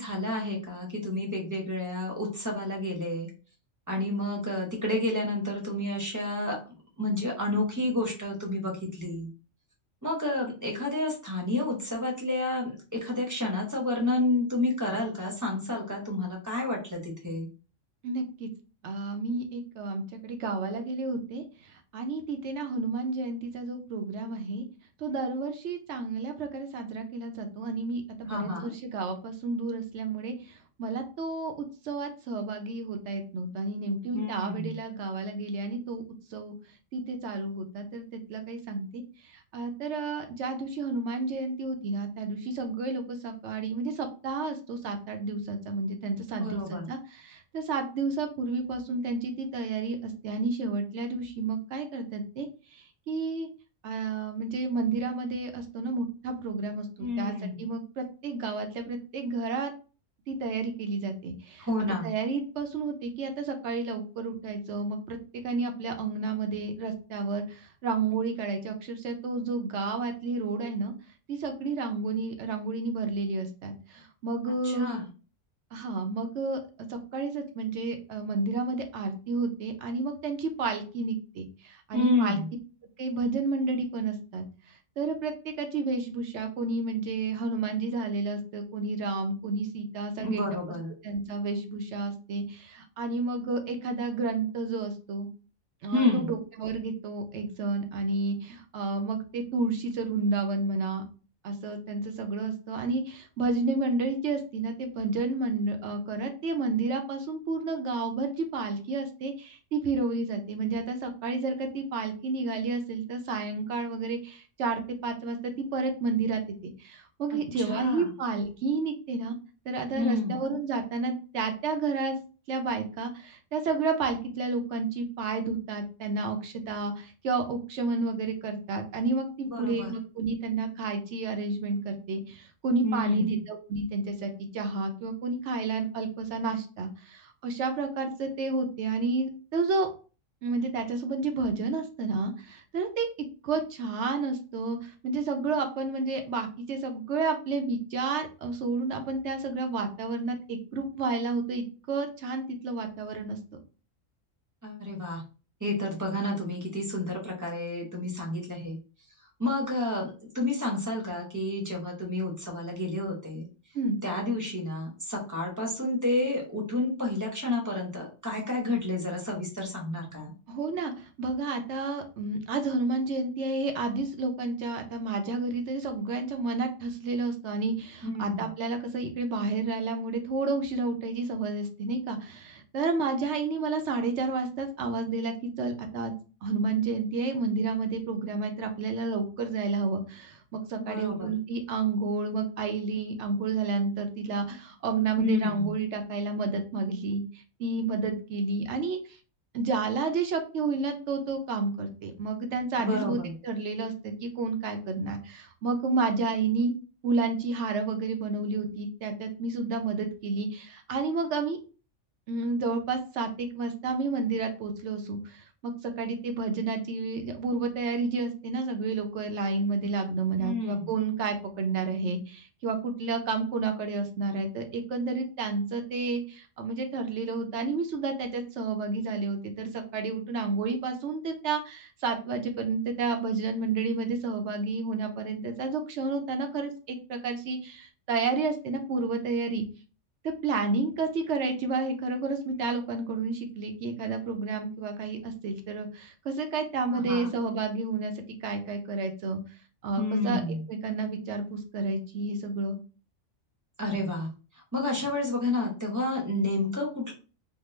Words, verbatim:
झालं आहे का, की तुम्ही वेगवेगळ्या उत्सवाला गेले आणि मग अ, तिकडे गेल्यानंतर तुम्ही अशा म्हणजे अनोखी गोष्ट तुम्ही बघितली? मग अ, एखाद्या स्थानीय उत्सवातल्या एखाद्या क्षणाचं वर्णन तुम्ही कराल का? सांगाल का? तुम्हाला काय वाटलं तिथे? नक्कीच. अ, मी एक अ, आमच्याकडे गावाला गेले होते आणि तिथे ना हनुमान जयंतीचा जो प्रोग्राम आहे, तो दरवर्षी चांगल्या प्रकारे साजरा केला जातो आणि मी आता हां, बरेच हां. वर्षे गावापासून दूर असल्यामुळे मला तो उत्सवात सहभागी होता येत नव्हतं आणि नेमकी मी हं. त्यावेळेला गावाला गेले आणि तो उत्सव तिथे चालू होता. तर त्यातलं काही सांगते. अ, तर अ, ज्या दिवशी हनुमान जयंती होती ना, त्या दिवशी सगळे लोकं सकाळी म्हणजे सप्ताह असतो सात आठ दिवसाचा म्हणजे त्यांचा सात बरोबर. दिवसाचा. तर सात दिवसापूर्वीपासून त्यांची ती तयारी असते आणि शेवटल्या दिवशी मग काय करतात ते, की अ, म्हणजे मंदिरामध्ये असतो ना मोठा प्रोग्राम असतो. त्यासाठी हं. मग प्रत्येक गावातल्या प्रत्येक घरात ती तयारी केली जाते. हो आता ना. तयारी इथपासून होते, की आता सकाळी लवकर उठायचं. मग प्रत्येकाने आपल्या अंगणामध्ये, रस्त्यावर रांगोळी काढायची. अक्षरशः तो जो गावातली रोड आहे ना, ती सगळी रांगोळी रांगोळीनी भरलेली असतात. मग अच्छा. हां, मग अ, सकाळीचच म्हणजे अ, मंदिरामध्ये आरती होते आणि मग त्यांची पालखी निघते आणि हं. पालखीसोबत काही भजन मंडळी पण असतात. तर प्रत्येकाची वेशभूषा कोणी म्हणजे हनुमानजी झालेलं असतं, कोणी राम, कोणी सीता असा गेटअप बरोबर. असतो त्यांचा, वेशभूषा असते आणि मग अ, एखादा ग्रंथ जो असतो अ, तो हं. डोक्यावर घेतो एक जण आणि अ, मग ते तुळशीचं वृंदावन म्हणा, असं त्यांचं सगळं असतं आणि भजनी मंडळी जी असते ना, ते भजन मंड अ, करत ते मंदिरापासून पूर्ण गावभर जी पालखी असते, ती फिरवली जाते. म्हणजे आता सकाळी जर का ती पालखी निघाली असेल, तर सायंकाळ वगैरे चार ते पाच वाजता ती परत मंदिरात येते. मग ही जेव्हा अच्छा. ही पालखी निघते ना, तर आता हं. रस्त्यावरून जाताना त्या-त्या घरातल्या बायका त्या सगळ्या पालखीतल्या लोकांची पाय धुतात, त्यांना अक्षता किंवा औक्षमन वगैरे करतात आणि मग ती पुढे मग बरोबर. कोणी त्यांना खायची अरेंजमेंट करते. कोणी पाणी हं. देतं, कोणी त्यांच्यासाठी चहा किंवा कोणी खायला अल्पसा नाश्ता. अशा प्रकारचं ते होते आणि तो जो म्हणजे त्याच्यासोबत जे भजन असतं ना, तर ते इतकं छान असतं. म्हणजे सगळं आपण म्हणजे बाकीचे सगळे आपले विचार अ, सोडून आपण त्या सगळ्या वातावरणात एकरूप व्हायला होतं. इतकं छान तिथलं वातावरण असतं. अरे वाह! हे तर बघा ना तुम्ही किती सुंदर प्रकारे तुम्ही सांगितलं हे. मग अ, तुम्ही सांगाल का, की जेव्हा तुम्ही उत्सवाला गेले होते, हं. त्या दिवशी ना सकाळपासून ते उठून पहिल्या क्षणापर्यंत काय-काय घडले जरा सविस्तर सांगणार का? हो ना. बघा आता अं, आज हनुमान जयंती आहे हे आधीच लोकांच्या आता माझ्या घरी तरी सगळ्यांच्या मनात ठसलेलं असतं आणि आता हं. आपल्याला कसं इकडे बाहेर राहिल्यामुळे थोडं उशिरा उठायची सवय असते नाही का? तर माझ्या आईने मला साडे चार वाजताच आवाज दिला, की "चल आता आज हनुमान जयंती आहे, मंदिरामध्ये प्रोग्राम आहे, तर आपल्याला लवकर जायला हवं." मग सकाळी उठून बरोबर. ती अंघोळ, मग आईनी अंघोळ झाल्यानंतर तिला अंगणामध्ये हं. रांगोळी टाकायला मदत मागली. ती मदत केली आणि ज्याला जे शक्य होईल ना, तो, तो काम करते. मग त्यांचं आधीच बहुतेक बरोबर. ठरलेलं असतं, की कोण काय करणार. मग माझ्या आईनी फुलांची हारं वगैरे बनवली होती. त्याच्यात मी सुद्धा मदत केली आणि मग आम्ही अं, जवळपास सात एक वाजता आम्ही मंदिरात पोहोचलो असू. मग सकाळी ते भजनाची पूर्वतयारी जी असते ना, सगळे लोकं लाईनमध्ये लागणं म्हणा किंवा हं. कोण काय पकडणार आहे किंवा कुठलं काम कोणाकडे असणार आहे. तर एकंदरीत त्यांचं ते अ, म्हणजे ठरलेलं होतं आणि मी सुद्धा त्याच्यात सहभागी झाले होते. तर सकाळी उठून अंघोळीपासून ते त्या सात वाजेपर्यंत त्या भजन मंडळीमध्ये सहभागी होण्यापर्यंतचा जो क्षण होता ना, खरंच एक प्रकारची तयारी असते ना, पूर्वतयारी. तर प्लॅनिंग कशी करायची बा, हे खरोखरच मी त्या लोकांकडून शिकले, की एखादा प्रोग्राम किंवा काही असेल, तर कसं काय हां, त्यामध्ये हां. सहभागी होण्यासाठी काय-काय करायचं? अ, कसं हं. एकमेकांना विचारपूस करायची हे सगळं. अरे वाह! मग अशा वेळेस बघा ना, तेव्हा नेमकं कुठलं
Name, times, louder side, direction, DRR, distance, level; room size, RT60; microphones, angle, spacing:
voice 1, 0.0-3.3 3.9-6.6 7.0-9.3 10.0-17.5 28.3-28.7 34.1-34.8 46.3-46.9 57.0-57.7 61.6-62.1 74.6-75.1 81.9-82.5 90.2-90.9 95.9-96.3 117.5-118.1 120.0-120.4 129.5-129.9 132.8-133.4 154.6-155.2 155.6-158.8 159.4-163.4 164.0-170.3 178.0-178.5 190.8-191.3 195.2-195.7 202.8-203.3 220.4-220.9 246.9-247.4 250.0-250.6 253.8-254.3 254.7-257.1, left 2 dB, 15° right, -1 dB, 0.8 m, -30 dB
voice 2, 18.0-18.5 18.8-21.4 21.9-24.6 25.0-30.3 30.8-36.0 36.3-36.5 36.9-39.0 39.3-52.5 52.7-53.5 53.8-59.7 60.3-61.7 62.0-70.9 71.3-74.9 75.7-76.6 76.9-82.4 83.0-84.4 85.0-90.4 91.0-95.3 95.8-101.0 101.4-119.3 119.7-122.2 122.5-139.9 140.4-143.1 143.4-153.4 163.7-164.0 170.5-186.1 186.4-197.2 197.6-199.0 199.5-206.7 207.0-211.6 212.3-239.6 240.2-248.1 248.4-249.4 249.8-250.4 250.7-252.8, right 4 dB, 65° right, 5 dB, 0.9 m, -31 dB
3.6 x 2.1 x 3.1 m, 0.35 s
omnidirectional pair, 1.3 m